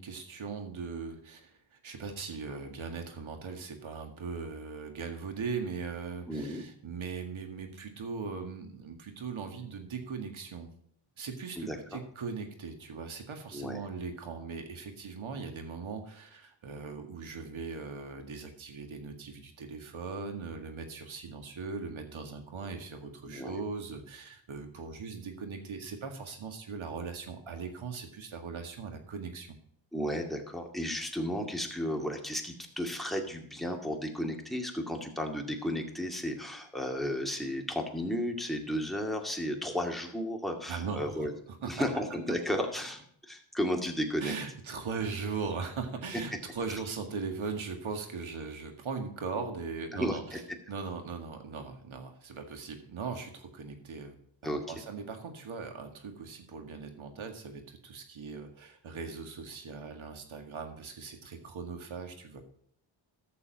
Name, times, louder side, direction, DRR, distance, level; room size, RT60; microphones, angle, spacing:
voice 1, 0.0-10.7 11.2-29.6 40.7-41.3 41.6-41.8 44.2-50.4 50.7-54.2 54.4-62.4, right 5 dB, 85° right, 5 dB, 2.0 m, -39 dB
voice 2, 6.3-6.6 11.6-12.0 13.5-13.8 23.3-23.6 29.9-41.3 41.7-44.3 49.9-50.4 54.4-54.6, equal, ahead, 2 dB, 2.3 m, -33 dB
14.0 x 6.9 x 5.3 m, 0.64 s
cardioid pair, 75°, 46 cm